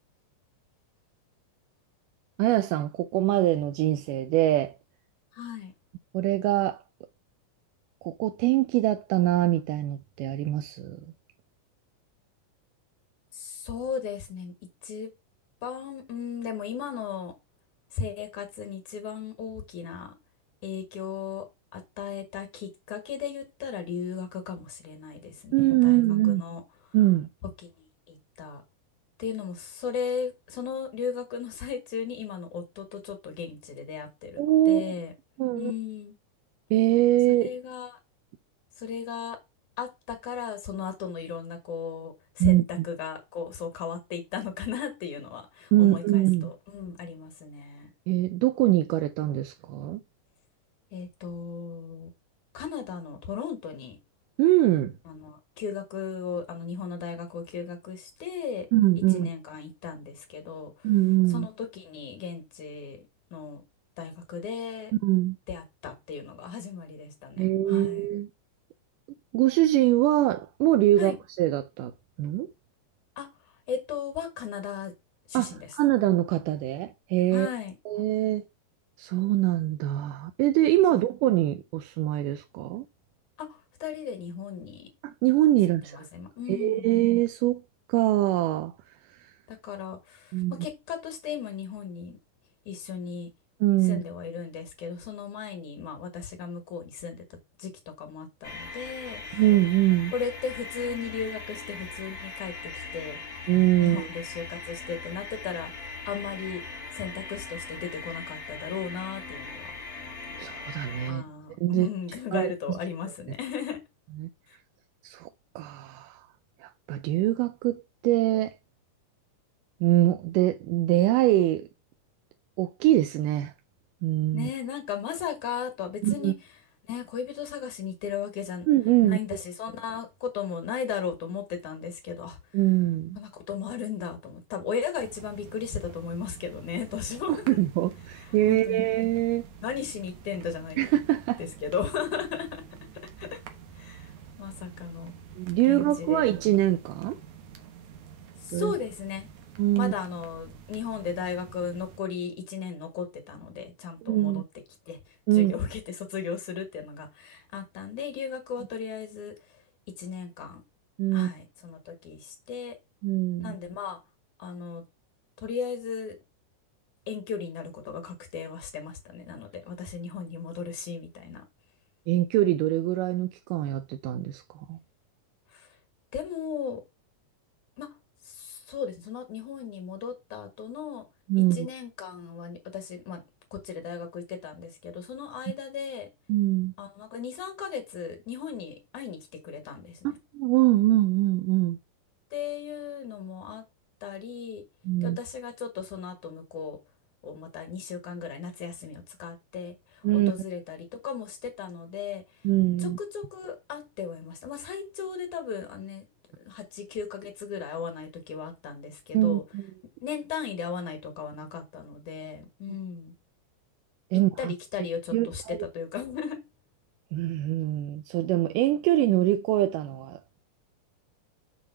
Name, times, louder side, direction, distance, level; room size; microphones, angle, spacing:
voice 1, 2.4-4.7 6.1-6.8 8.0-11.0 25.5-26.4 26.9-27.3 34.4-34.9 35.4-35.7 36.7-37.5 42.4-42.6 45.7-46.5 48.1-50.0 54.4-54.9 58.7-59.3 60.8-61.5 65.0-65.4 67.4-68.3 69.3-71.9 72.2-72.5 75.3-77.5 77.9-78.4 79.0-82.9 85.0-86.1 86.5-87.6 87.9-88.7 90.3-90.6 93.6-94.0 99.3-100.1 103.5-104.1 110.4-111.2 111.6-111.9 112.3-112.8 114.2-114.3 115.0-115.3 115.6-116.2 116.6-118.5 119.8-121.7 122.6-123.5 124.0-124.5 126.0-126.3 128.7-129.2 132.5-133.2 137.3-139.5 140.8-141.4 145.4-147.2 148.5-148.7 149.6-149.9 154.0-154.4 155.3-155.5 161.0-161.3 163.0-163.6 172.1-174.8 181.3-181.7 186.3-186.7 190.3-191.8 194.9-195.2 200.0-200.3 202.4-203.0 209.1-209.6 214.1-214.5 215.1-215.7 217.1-220.2, right 15 dB, 85° right, 2.2 m, -23 dB
voice 2, 5.3-5.7 13.3-14.5 14.8-15.1 15.6-17.3 17.9-20.1 20.6-21.4 21.7-26.6 28.1-28.6 29.2-34.4 34.7-35.1 35.5-36.1 37.4-38.0 38.8-39.4 39.8-47.9 50.9-52.1 52.5-54.0 55.1-58.7 59.1-60.7 61.3-63.0 63.3-63.6 64.0-64.9 65.5-68.1 71.0-71.2 73.2-73.3 73.7-74.9 75.3-75.7 77.3-77.7 80.9-81.1 83.4-83.5 83.8-84.9 85.7-87.0 89.5-92.2 92.7-93.3 93.8-97.2 97.6-97.7 98.0-99.4 100.1-103.2 103.8-105.7 106.1-106.6 106.9-109.7 111.1-113.8 124.3-126.3 126.9-128.7 129.0-132.4 133.2-137.6 138.5-138.9 139.6-140.9 141.4-142.5 143.2-143.4 143.7-144.1 144.4-145.1 145.7-146.3 148.4-149.3 149.8-154.4 154.9-155.0 155.3-159.3 160.0-160.6 161.1-162.8 163.4-164.0 164.4-164.8 165.4-166.2 167.1-171.4 175.5-175.7 176.1-176.8 177.8-177.9 178.3-181.1 181.5-183.2 183.5-186.1 186.8-190.2 192.3-193.6 194.0-194.6 195.0-196.8 197.2-199.7 200.3-202.2 202.8-206.0 206.4-209.4 210.0-213.1 214.4-216.4, left 7 dB, 70° left, 3.1 m, -36 dB
sound 1, 98.4-111.1, left 4 dB, 30° left, 3.7 m, -40 dB
sound 2, 135.0-152.0, right 7 dB, 70° right, 2.4 m, -48 dB
7.2 x 4.1 x 5.7 m
omnidirectional pair, 3.7 m